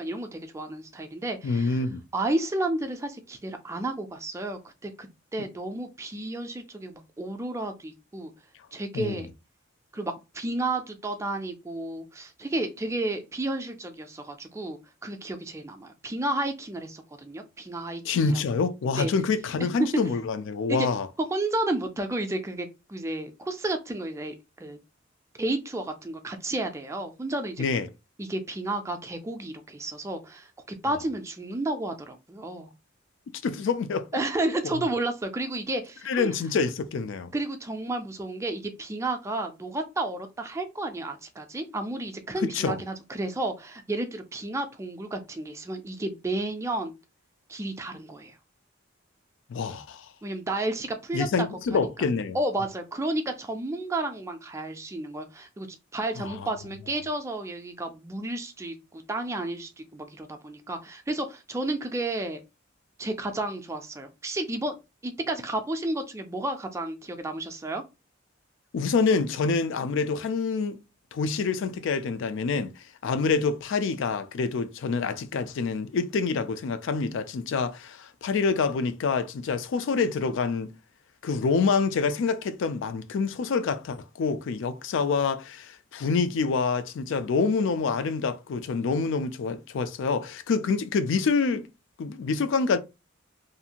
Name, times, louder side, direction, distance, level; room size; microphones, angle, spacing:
voice 1, 0.0-1.8 2.1-8.3 8.7-9.3 9.9-18.3 19.0-19.1 19.6-19.9 20.7-20.9 21.3-24.8 25.4-27.6 28.2-32.7 34.1-36.3 37.3-46.9 47.5-48.3 50.2-51.8 52.3-55.7 55.9-62.4 63.0-64.7 65.0-67.8, right 2 dB, 15° right, 0.4 m, -32 dB
voice 2, 1.4-2.0 8.9-9.2 18.0-21.1 27.6-27.9 33.4-34.1 36.1-37.3 42.4-42.8 49.5-50.1 51.1-52.4 56.2-56.5 68.7-70.8 71.1-72.7 73.0-80.7 81.2-91.7 92.0-92.8, left 4 dB, 65° left, 0.4 m, -26 dB
2.6 x 2.4 x 2.8 m
head